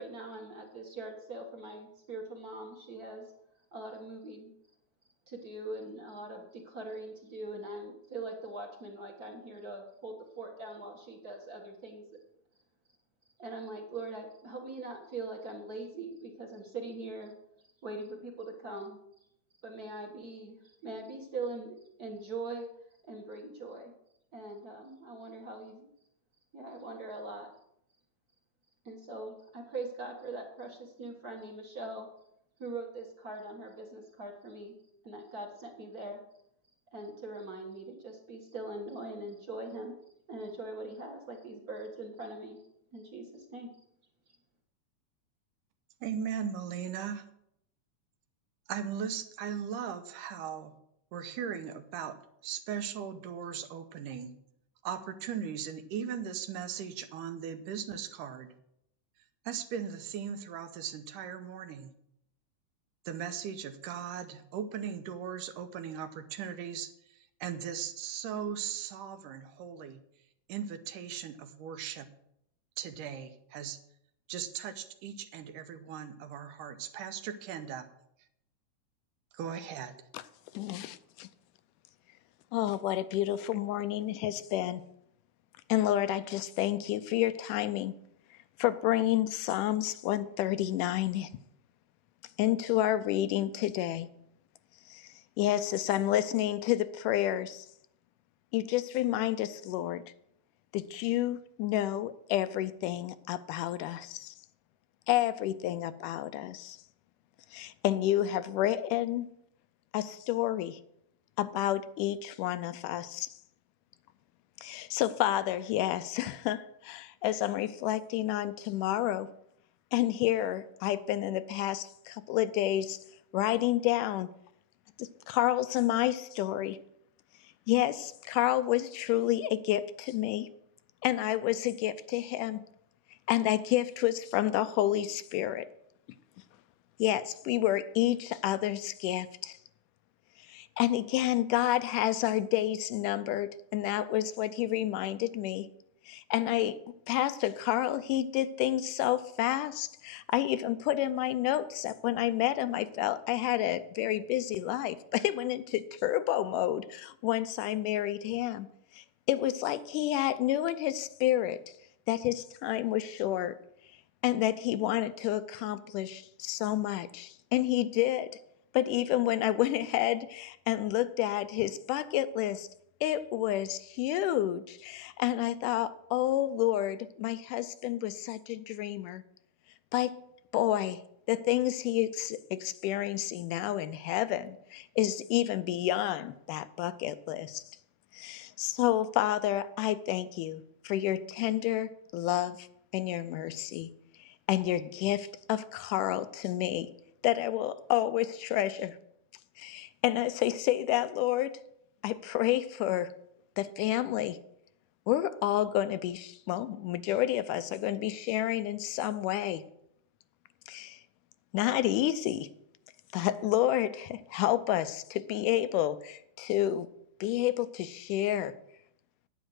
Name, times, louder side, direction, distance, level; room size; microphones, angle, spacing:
voice 1, 0.0-3.3 3.7-4.5 5.3-12.1 13.4-17.3 17.8-19.0 19.6-22.7 23.0-23.9 24.3-25.9 26.5-27.5 28.8-32.1 32.6-34.7 35.0-36.2 36.9-39.9 40.3-42.6 42.9-43.7, right 2 dB, 40° right, 1.5 m, -42 dB
voice 2, 46.0-47.3 48.7-50.7 51.1-52.2 52.4-54.3 54.8-58.6 59.5-61.9 63.1-70.0 70.5-72.1 72.8-73.8 74.3-77.9 79.3-80.0, right 8 dB, 80° right, 2.4 m, -38 dB
voice 3, 80.5-81.3 82.5-84.8 85.7-88.0 88.6-91.3 92.4-94.1 94.9-95.1 95.4-97.7 98.5-100.0 100.7-104.4 105.1-106.8 107.5-109.3 109.9-110.8 111.4-113.3 114.6-119.3 119.9-123.0 123.3-124.3 125.0-126.8 127.7-130.5 131.0-132.6 133.3-135.7 137.0-139.6 140.5-145.7 146.1-146.8 147.1-158.7 158.9-161.6 162.1-163.6 164.2-168.4 168.7-172.7 173.0-179.2 179.9-180.2 180.5-181.0 181.3-187.6 188.1-192.7 192.9-193.9 194.3-196.9 197.2-199.0 199.6-201.6 202.0-203.1 203.6-204.4 205.1-209.6 210.7-211.0 211.5-212.5 213.1-216.9 217.2-218.5, left 13 dB, 85° left, 2.1 m, -29 dB
9.5 x 9.0 x 6.4 m
omnidirectional pair, 3.7 m